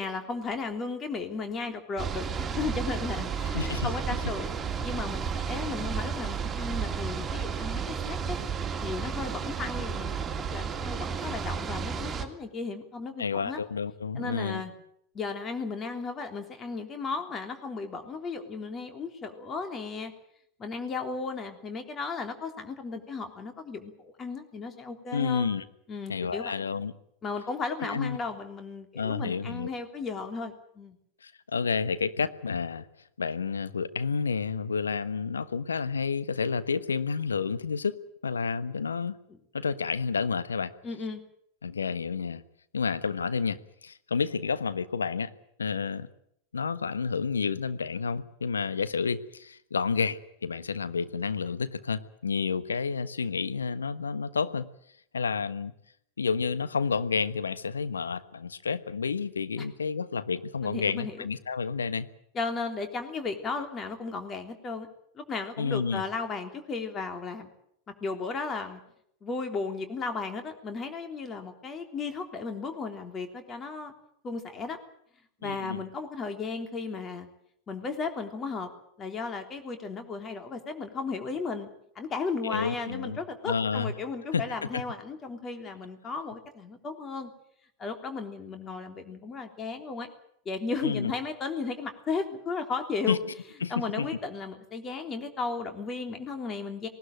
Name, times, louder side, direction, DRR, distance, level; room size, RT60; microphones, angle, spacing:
voice 1, 0.0-4.5 4.8-8.4 8.8-10.1 10.5-13.6 14.1-14.7 15.1-20.1 20.6-25.5 25.9-26.6 27.2-31.0 40.8-41.2 60.6-61.3 62.3-64.9 65.1-67.5 68.0-68.8 69.2-73.9 74.2-74.8 75.4-77.3 77.7-78.7 79.0-81.7 81.9-87.3 87.8-90.1 90.4-93.2 93.7-96.9, left 4 dB, 25° left, 6 dB, 3.4 m, -35 dB
sound 1, 2.0-12.2, right 6 dB, 20° right, 2.7 m, -32 dB
voice 2, 3.5-3.9 13.2-14.6 25.1-25.6 26.1-26.9 27.8-28.2 28.9-29.7 31.2-32.9 33.2-39.2 39.5-40.7 41.6-42.4 42.7-45.3 45.6-46.1 46.5-54.7 55.1-55.7 56.2-62.1 65.6-66.0 75.4-75.8 82.4-83.2 83.4-83.9 84.3-84.4 84.7-84.8 90.8-91.1 93.1-93.2 93.6-94.1, left 5 dB, 80° left, 13 dB, 1.3 m, -30 dB
19.5 x 19.0 x 9.1 m, 0.70 s
figure-of-eight pair, 90°, 0 cm